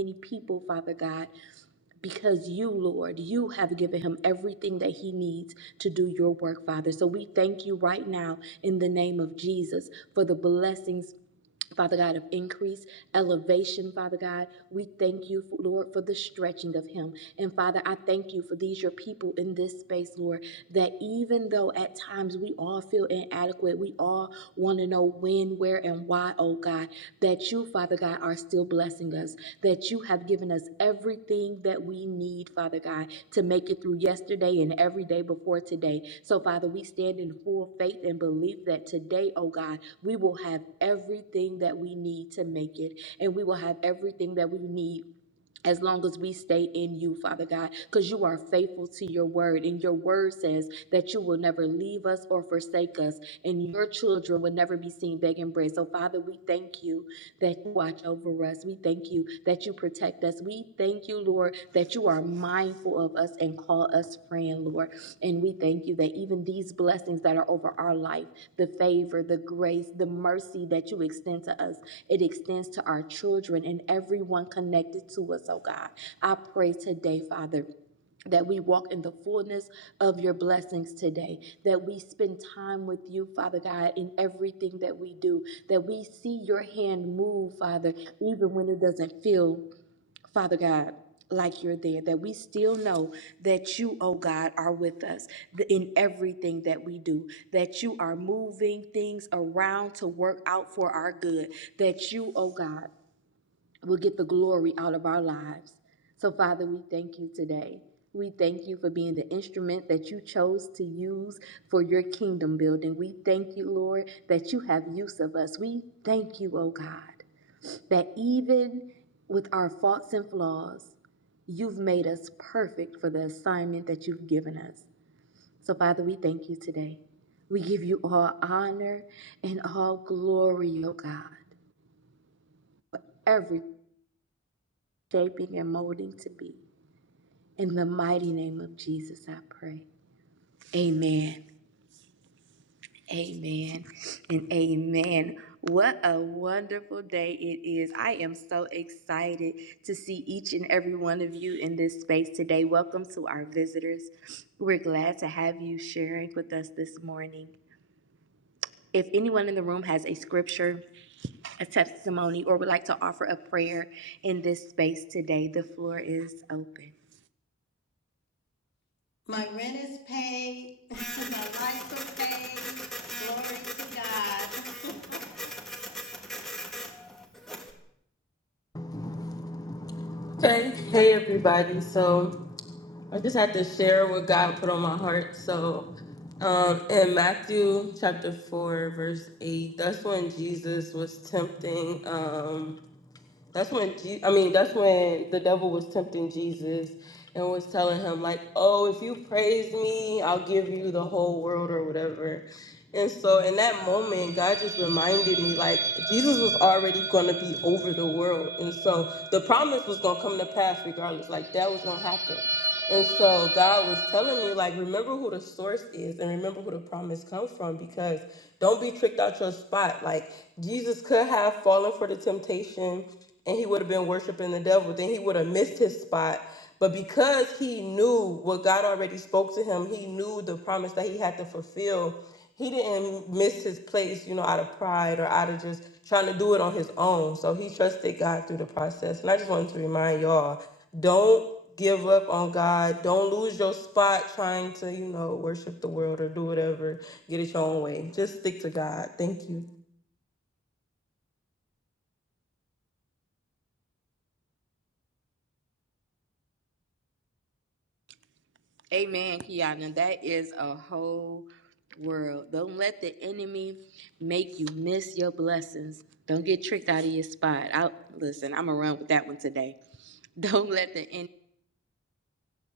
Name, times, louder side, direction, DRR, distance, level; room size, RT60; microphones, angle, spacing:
voice 1, 0.0-1.5 2.0-11.1 11.8-45.0 45.6-77.7 78.3-89.6 90.3-90.9 91.3-102.9 103.8-105.6 106.2-107.8 108.1-117.1 117.6-118.8 119.3-120.8 121.5-124.7 125.7-127.0 127.5-131.3 133.3-133.6 135.1-136.5 137.6-139.8 140.7-141.4 143.1-157.5 158.9-160.8 161.2-166.9 258.9-261.4 262.0-266.0 266.3-269.7 270.1-271.3, right 4 dB, 65° right, 18 dB, 0.8 m, -28 dB
voice 2, 169.3-172.8 173.2-175.5, left 3 dB, 55° left, 5 dB, 3.8 m, -35 dB
Printer, 170.9-177.7, equal, ahead, 3.7 m, -39 dB
voice 3, 178.7-192.7 193.5-223.0 223.5-232.1 232.6-235.8 236.1-240.6 240.9-241.4 241.8-249.6, left 2 dB, 20° left, 9 dB, 1.1 m, -26 dB
sound 1, 203.7-214.6, right 3 dB, 15° right, 0.9 m, -31 dB
24.5 x 16.0 x 8.7 m, 0.70 s
head